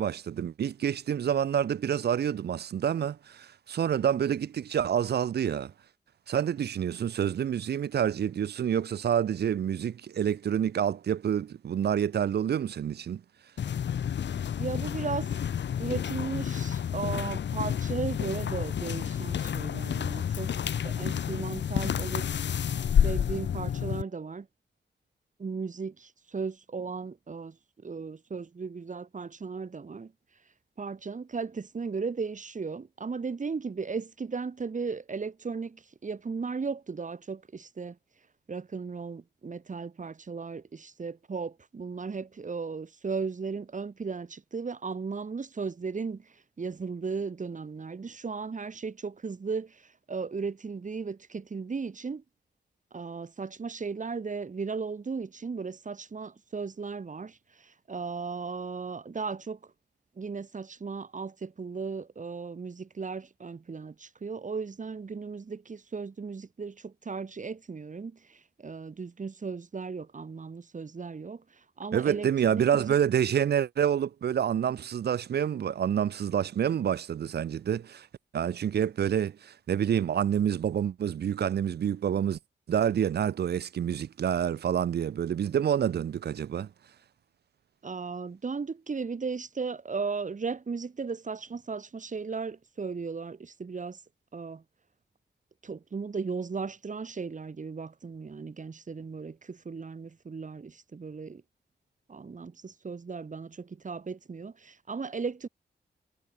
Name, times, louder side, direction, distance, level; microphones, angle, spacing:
voice 1, 0.0-5.7 6.3-13.2 71.9-78.1 78.3-82.4 82.7-86.7, right 9 dB, 65° right, 0.5 m, -28 dB
sound 1, 13.6-24.0, left 8 dB, 80° left, 0.8 m, -30 dB
voice 2, 14.6-15.5 15.8-20.5 20.8-22.3 23.0-24.5 25.4-27.6 27.8-30.1 30.8-38.0 38.5-46.3 46.6-52.2 52.9-59.6 60.2-71.4 71.8-73.0 87.8-94.0 94.3-94.6 95.6-101.4 102.1-105.5, right 5 dB, 45° right, 3.3 m, -36 dB
wide cardioid pair, 145°, 18 cm